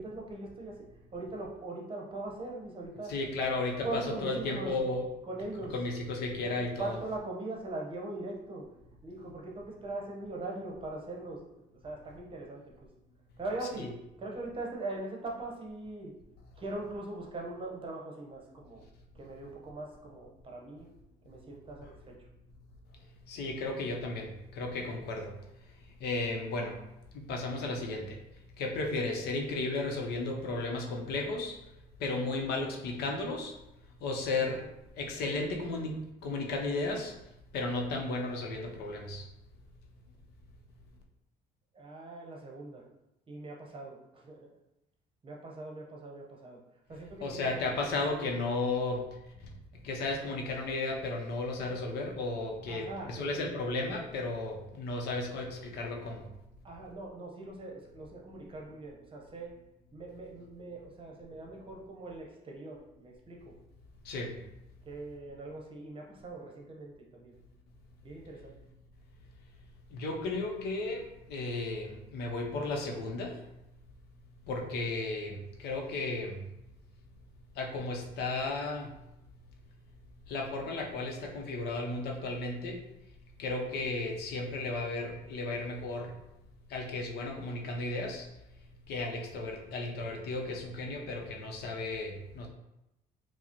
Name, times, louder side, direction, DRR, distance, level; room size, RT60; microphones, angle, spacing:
voice 1, 0.0-3.1 3.8-4.7 5.3-5.7 6.4-8.7 9.0-12.6 13.4-13.9 14.2-16.1 16.6-18.8 19.1-20.9 21.2-22.1 41.7-42.8 43.3-44.5 45.2-46.6 46.9-47.7 52.7-53.5 56.6-59.5 59.9-63.5 64.8-67.4 68.0-68.5, right 2 dB, 30° right, -1 dB, 0.8 m, -41 dB
voice 2, 3.1-5.0 5.7-7.0 13.8-13.9 21.8-21.9 23.3-26.8 27.1-31.6 32.0-33.6 34.0-34.7 34.9-37.2 37.5-39.3 47.2-49.5 49.8-56.3 64.0-64.4 69.9-73.4 74.5-76.4 77.5-79.0 80.3-82.8 83.4-86.2 86.7-88.3 88.9-92.5, left 2 dB, 75° left, 1 dB, 0.7 m, -34 dB
4.7 x 2.1 x 2.9 m, 0.90 s
cardioid pair, 110°, 17 cm